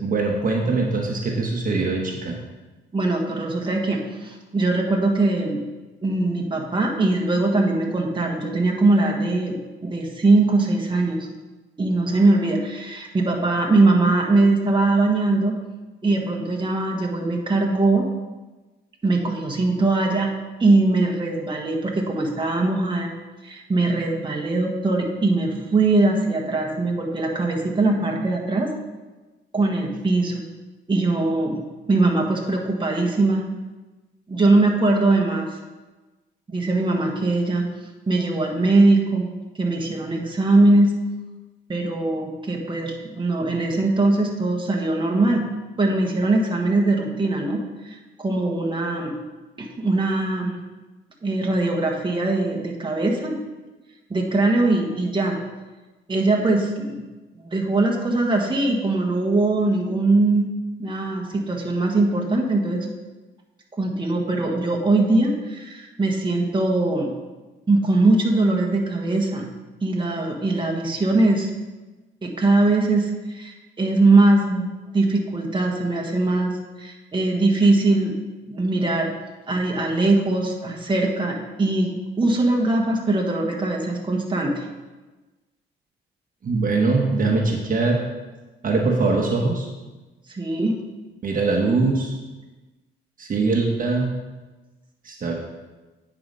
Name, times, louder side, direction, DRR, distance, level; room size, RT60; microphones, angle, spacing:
voice 1, 0.0-2.3 86.4-88.0 88.6-89.7 91.2-92.1 93.2-94.1 95.0-95.3, right 3 dB, 45° right, 0 dB, 1.4 m, -22 dB
voice 2, 2.9-5.6 6.0-11.3 11.8-15.5 16.0-18.1 19.0-20.3 20.6-23.1 23.4-28.7 29.5-30.4 30.9-31.6 31.9-33.4 34.3-35.5 36.5-37.6 38.1-39.3 39.6-40.9 41.7-45.4 45.8-47.6 47.8-49.1 49.6-50.5 51.2-53.4 54.1-55.4 56.1-57.1 57.4-60.5 60.8-62.9 63.8-67.1 67.7-69.5 69.8-71.5 72.2-74.7 74.9-76.5 76.8-78.1 78.5-79.1 79.5-84.6 90.3-90.7, right 2 dB, 25° right, 0 dB, 1.5 m, -21 dB
9.4 x 4.8 x 5.3 m, 1.2 s
cardioid pair, 90°, 20 cm